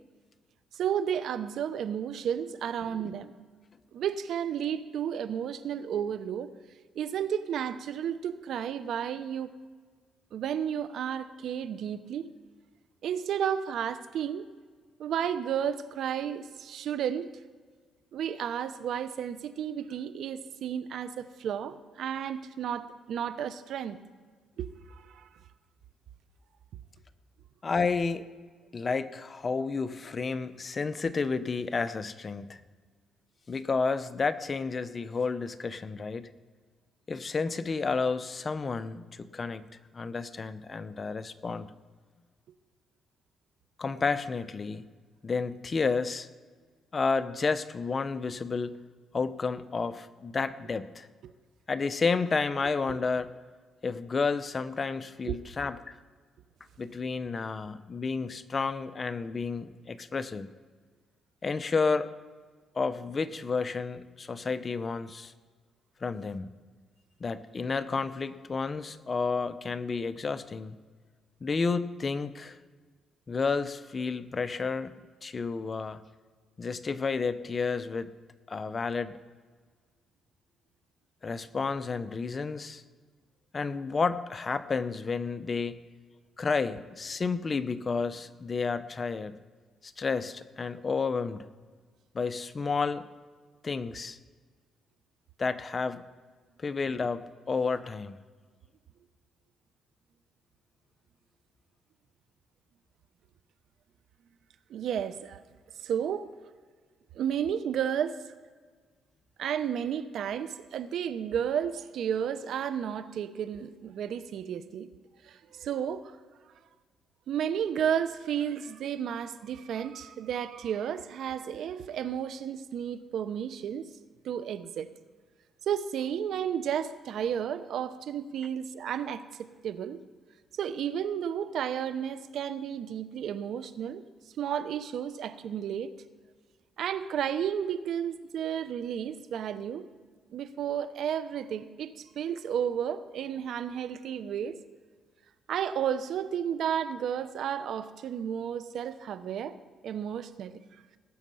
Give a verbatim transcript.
So they observe emotions around them, which can lead to emotional overload. Isn't it natural to cry why you when you are cared deeply? Instead of asking why girls cry shouldn't, we ask why sensitivity is seen as a flaw and not not a strength. I like how you frame sensitivity as a strength because that changes the whole discussion, right? If sensitivity allows someone to connect, understand, and uh, respond compassionately, then tears are just one visible outcome of that depth. At the same time, I wonder if girls sometimes feel trapped between uh, being strong and being expressive, unsure of which version society wants from them. That inner conflict once or can be exhausting. Do you think girls feel pressure to uh, justify their tears with a valid response and reasons? And what happens when they cry simply because they are tired, stressed, and overwhelmed by small things that have prevailed up over time? Yes, so many girls and many times uh, the girls' tears are not taken very seriously. So many girls feels they must defend their tears as if emotions need permissions to exit. So saying I'm just tired often feels unacceptable. So even though tiredness can be deeply emotional, small issues accumulate and crying becomes the release value before everything. It spills over in unhealthy ways. I also think that girls are often more self aware emotionally.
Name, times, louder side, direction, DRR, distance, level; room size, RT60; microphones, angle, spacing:
voice 1, 0.7-3.3 3.9-6.5 6.9-9.5 10.3-12.3 13.0-14.4 15.0-17.3 18.1-24.0 24.6-25.3 51.2-51.3 52.9-53.0 55.3-55.4 104.7-105.4 105.8-106.3 107.1-108.2 109.4-114.9 115.2-116.2 117.3-123.9 124.2-124.9 125.7-130.0 130.5-134.0 134.4-135.9 136.8-139.9 140.3-144.6 145.5-149.6 149.8-150.6, right 9 dB, 70° right, 13 dB, 0.8 m, -32 dB
voice 2, 27.6-28.3 28.7-32.6 33.5-36.3 37.1-39.6 39.9-41.7 43.8-44.8 45.2-46.3 46.9-48.8 49.1-51.1 51.7-53.3 53.8-56.0 56.8-60.5 61.4-62.1 62.7-65.3 66.0-66.5 67.2-70.8 71.4-72.6 73.3-74.9 75.2-76.0 76.6-78.1 78.5-79.2 81.2-82.8 83.5-85.8 86.4-89.4 89.8-91.4 92.1-93.0 93.6-94.2 95.4-96.0 96.6-98.2, left 4 dB, 35° left, 13 dB, 0.8 m, -31 dB
19.0 x 7.4 x 5.5 m, 1.5 s
cardioid pair, 90°, 0 cm